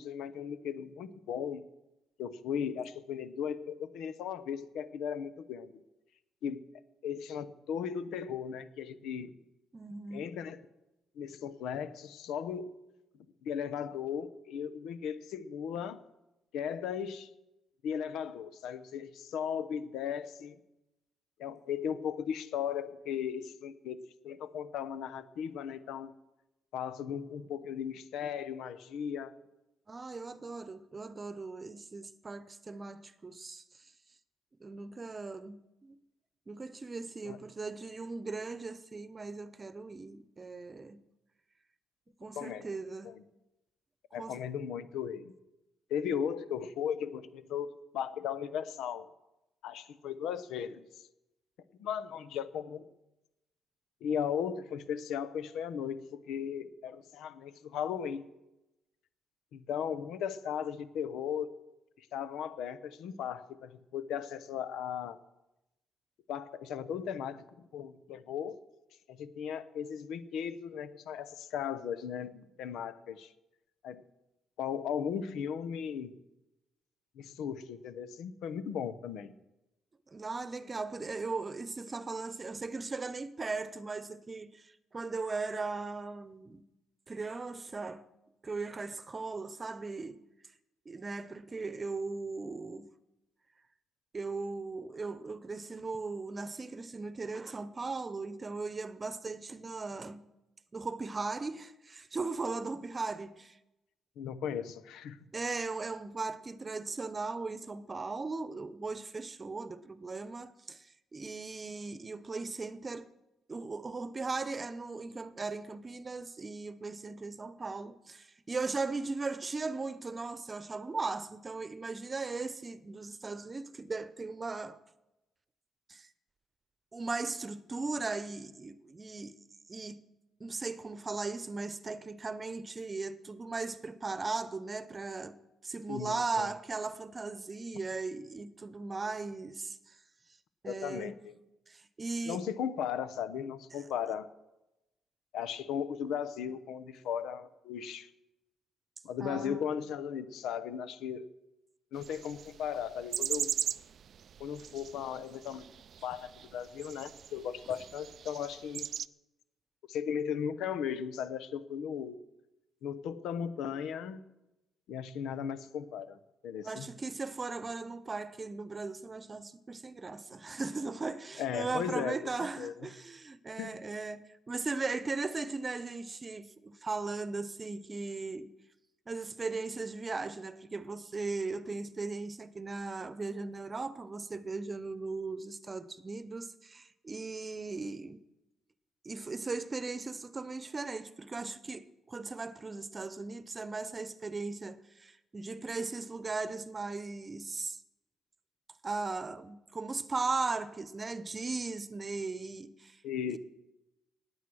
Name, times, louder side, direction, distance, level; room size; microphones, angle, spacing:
voice 1, 0.0-1.6 2.2-5.8 6.4-6.6 7.0-9.3 10.1-10.6 11.2-12.7 13.4-16.0 16.5-17.3 17.8-20.6 21.4-24.0 24.2-26.1 26.7-29.3 37.2-37.4 42.3-42.7 43.0-43.2 44.1-45.3 45.9-47.7 47.9-49.1 49.6-50.9 51.8-52.9 54.0-58.2 59.5-61.5 62.0-65.2 66.3-68.5 69.1-73.3 73.8-74.0 74.6-76.2 77.1-79.3 104.2-105.2 135.9-136.5 140.7-141.3 142.2-144.3 145.3-148.1 149.0-151.3 151.9-153.5 154.4-155.6 156.0-158.9 159.9-162.2 162.8-164.2 164.9-166.9 171.4-172.7 173.6-173.8 203.0-203.4, left 8 dB, 85° left, 0.8 m, -37 dB
voice 2, 9.7-10.3 29.9-33.6 34.6-35.6 35.8-36.0 36.5-41.0 42.2-43.2 44.2-44.4 80.1-86.6 87.1-88.1 88.4-90.2 90.9-92.9 94.1-100.2 100.7-103.6 105.3-113.1 113.5-124.8 125.9-126.1 126.9-129.4 129.7-130.0 130.4-135.3 135.6-140.0 140.6-141.2 141.7-142.4 143.7-143.8 149.2-149.7 166.6-178.5 179.1-188.2 189.0-197.8 198.8-203.0 203.3-203.4, right 3 dB, 30° right, 0.9 m, -38 dB
sound 1, 152.0-159.1, right 8 dB, 60° right, 0.4 m, -39 dB
19.0 x 8.0 x 6.3 m
cardioid pair, 90°, 0 cm